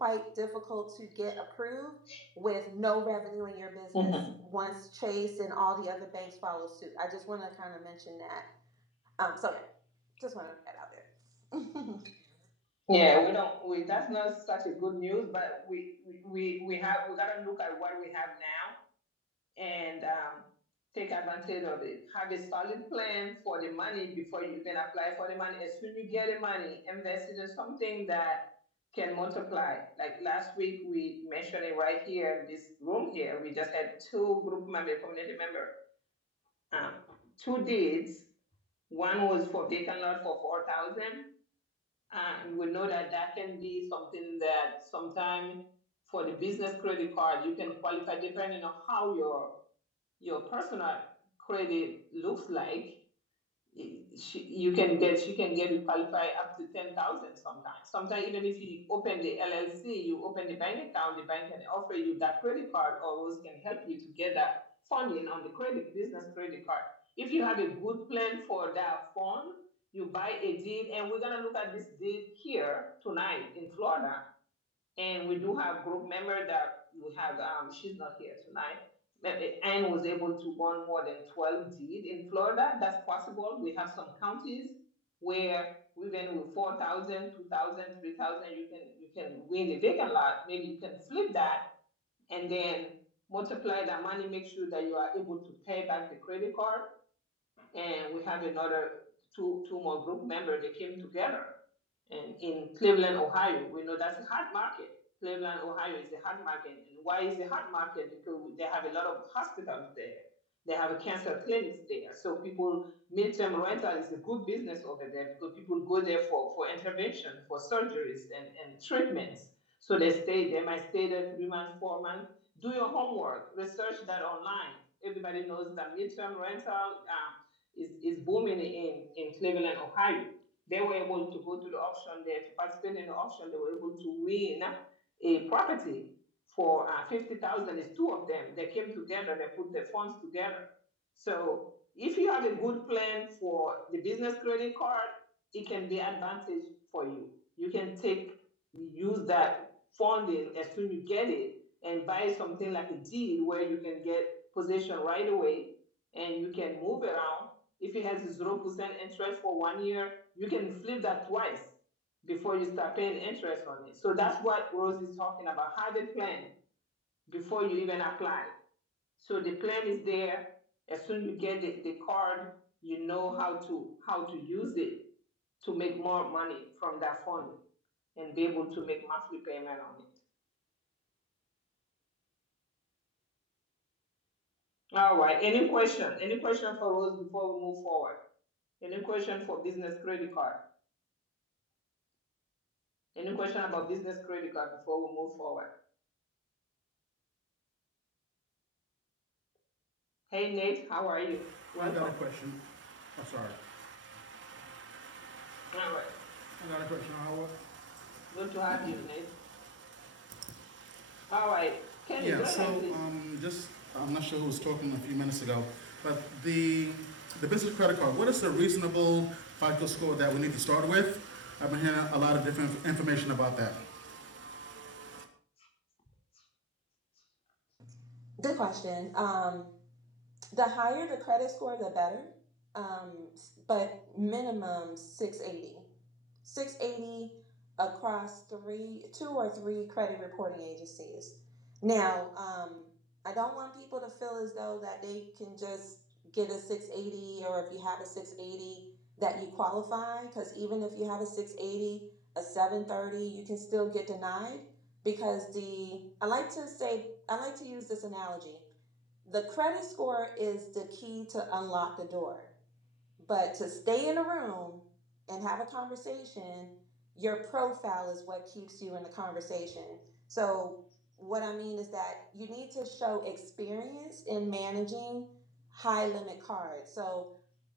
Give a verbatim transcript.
quite difficult to get approved with no revenue in your business mm-hmm. once Chase and all the other banks follow suit. I just want to kind of mention that. Um, so just want to put that out there. Yeah, we don't. We that's not such a good news, but we we we have we gotta look at what we have now, and um, take advantage of it. Have a solid plan for the money before you can apply for the money. As soon as you get the money, invest it in something that can multiply. Like last week, we mentioned it right here in this room here. We just had two group member, community member, um, two deeds. One was for vacant lot for four thousand. And we know that that can be something that sometime for the business credit card, you can qualify depending on how your your personal credit looks like. She, you can get, she can get you qualify up to ten thousand sometimes. Sometimes even if you open the L L C, you open the bank account, the bank can offer you that credit card, or Rose can help you to get that funding on the credit, business credit card. If you have a good plan for that fund, you buy a deed, and we're gonna look at this deed here tonight in Florida. And we do have group member that we have, um, she's not here tonight. Anne was able to run more than twelve deeds in Florida. That's possible. We have some counties where even with four thousand, two thousand, three thousand, you can you can win a vacant lot. Maybe you can flip that and then multiply that money, make sure that you are able to pay back the credit card. And we have another two two more group members that came together. And in Cleveland, Ohio, we know that's a hot market. Cleveland, Ohio is a hot market. And why is it a hot market? Because they have a lot of hospitals there. They have a cancer clinics there. So people, midterm rental is a good business over there because people go there for, for intervention, for surgeries and, and treatments. So they stay, they might stay there three months, four months. Do your homework, research that online. Everybody knows that midterm rental um, is, is booming in, in Cleveland, Ohio. They were able to go to the auction there, to participate in the auction. They were able to win a property for uh, fifty thousand. It's two of them. They came together, they put their funds together. So if you have a good plan for the business credit card, it can be advantage for you. You can take, use that funding as soon as you get it and buy something like a deed where you can get possession right away and you can move around. If it has a zero percent interest for one year, you can flip that twice before you start paying interest on it. So that's what Rose is talking about. Have a plan before you even apply. So the plan is there. As soon as you get the, the card, you know how to how to use it to make more money from that fund and be able to make monthly payment on it. All right, any question? Any question for Rose before we move forward? Any question for business credit card? Any question about business credit card before we move forward? Hey Nate, how are you? I got a question. I'm sorry. All right. I got a question, Howard. Good to have you, Nate. All right. Kenny, yeah, so um, just, I'm not sure who was talking a few minutes ago, but the the business credit card, what is the reasonable FICO score that we need to start with? I've been hearing a lot of different information about that. Good question. Um, the higher the credit score, the better, um, but minimum six eighty. six eighty across three, two or three credit reporting agencies. Now, um, I don't want people to feel as though that they can just get a six eighty, or if you have a six eighty that you qualify, because even if you have a six eighty, a seven thirty, you can still get denied because the, I like to say, I like to use this analogy. The credit score is the key to unlock the door, but to stay in a room and have a conversation, your profile is what keeps you in the conversation. So what I mean is that you need to show experience in managing high limit cards. So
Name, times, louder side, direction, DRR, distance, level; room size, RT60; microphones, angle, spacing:
voice 1, 0.0-1.9 2.4-4.1 4.5-8.4 9.2-9.6 10.2-11.0 11.5-12.0 227.8-229.7 230.5-232.3 232.7-235.8 236.4-237.3 237.8-241.3 241.8-242.9 243.2-245.8 246.3-248.8 249.2-252.0 252.4-254.6 255.0-258.6 259.3-262.5 263.3-264.8 265.3-266.7 267.2-270.0 270.3-270.7 271.2-275.2 275.7-277.2, right 2 dB, 20° right, 4 dB, 3.1 m, -36 dB
voice 2, 3.9-4.3 12.9-18.7 19.6-20.4 20.9-28.4 28.9-35.7 36.7-37.0 37.4-38.0 38.9-41.2 42.1-45.6 46.1-49.5 50.2-51.1 51.4-52.8 53.7-64.6 64.9-66.9 67.2-69.5 69.9-74.2 75.0-78.8 79.2-84.7 85.2-88.9 89.2-91.6 92.3-92.9 93.3-95.4 95.7-96.8 97.7-98.9 99.3-101.5 102.1-104.9 105.2-110.2 110.7-112.8 113.1-119.3 119.8-122.2 122.6-124.7 125.0-127.3 127.8-130.3 130.7-134.7 135.2-136.0 136.6-140.6 141.3-141.6 142.0-145.1 145.5-146.6 146.9-147.3 147.6-148.2 148.7-149.7 150.0-151.5 151.8-154.2 154.6-155.7 156.1-157.5 157.8-160.1 160.4-161.6 162.2-166.5 167.3-168.5 169.3-170.5 170.9-172.5 172.8-174.9 175.6-177.5 178.2-180.0 184.9-188.1 188.8-190.6 193.2-195.7 200.3-201.5 201.7-202.1 205.7-206.1 208.3-209.2 211.3-212.9, left 1 dB, 35° left, 3 dB, 4.4 m, -34 dB
voice 3, 201.4-211.3 212.0-225.3, right 1 dB, 80° right, 5 dB, 3.4 m, -34 dB
19.0 x 12.0 x 4.5 m, 0.43 s
head